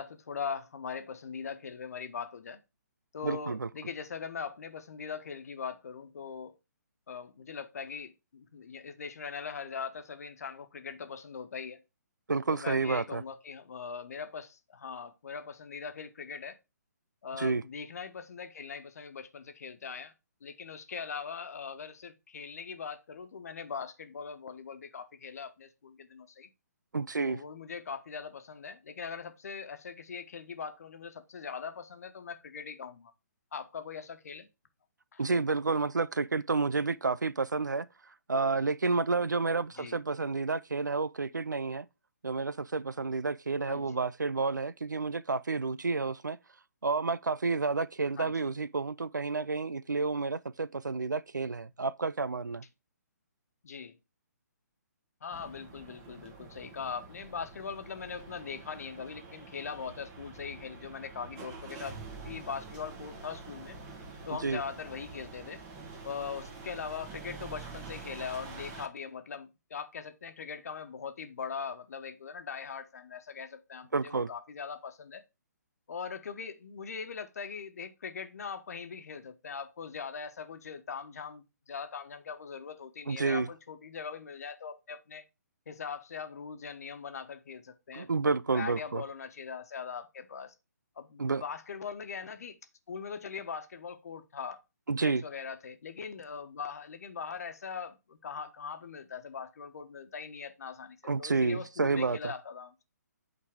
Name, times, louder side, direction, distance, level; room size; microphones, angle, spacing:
voice 1, 0.0-2.6 3.1-6.5 7.1-11.8 12.5-16.6 17.2-20.1 20.4-26.5 27.2-33.1 33.5-34.5 35.1-35.2 39.8-40.0 43.7-44.0 48.2-48.5 53.6-54.0 55.2-63.8 64.2-65.6 66.0-75.2 75.9-85.3 85.7-88.1 88.5-90.5 91.0-92.6 92.9-94.6 95.0-102.8, left 6 dB, 60° left, 1.2 m, -41 dB
voice 2, 3.2-3.7 12.3-13.2 17.4-17.6 26.9-27.4 35.2-41.9 42.2-46.4 46.8-52.6 64.4-64.6 73.9-74.3 83.1-83.5 87.9-89.0 91.2-91.4 94.9-95.2 101.1-102.3, right 4 dB, 85° right, 0.4 m, -30 dB
sound 1, 55.3-68.9, right 4 dB, 25° right, 1.7 m, -47 dB
8.9 x 4.0 x 4.9 m
figure-of-eight pair, 135°, 10 cm